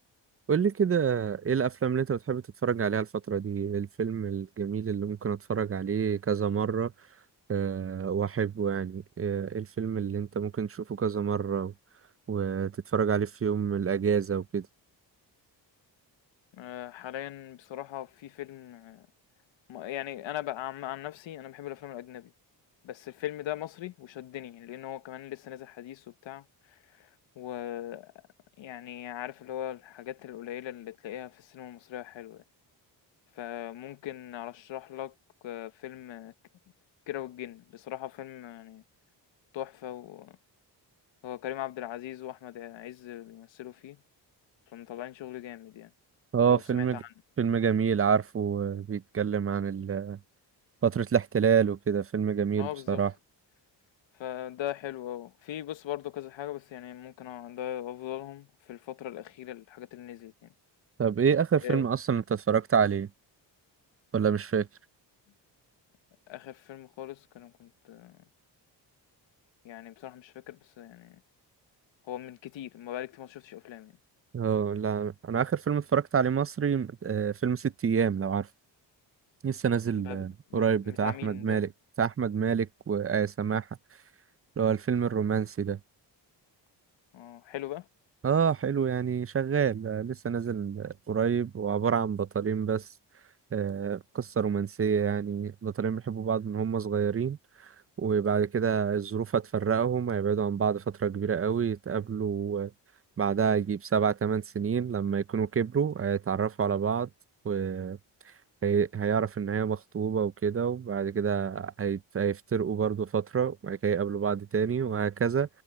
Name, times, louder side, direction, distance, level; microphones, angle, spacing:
voice 1, 0.5-6.9 7.5-11.7 12.3-14.7 46.3-47.0 47.4-50.2 50.8-53.1 61.0-63.1 64.1-64.7 74.3-78.5 79.4-81.7 82.0-83.7 84.6-85.8 88.2-92.9 93.5-97.4 98.0-102.7 103.2-107.1 107.4-108.0 108.6-115.5, right 7 dB, 30° right, 0.7 m, -28 dB
voice 2, 16.5-19.1 19.7-22.3 22.8-27.1 27.4-28.1 28.6-32.4 33.3-35.1 35.4-36.3 37.1-38.8 39.5-40.4 41.2-44.0 44.7-45.9 46.5-47.1 52.6-53.0 54.2-60.3 61.6-61.8 66.3-68.2 69.6-71.2 72.1-73.9 80.0-80.2 80.5-81.7 87.1-87.9, left 12 dB, 80° left, 1.2 m, -40 dB
cardioid pair, 80°, 45 cm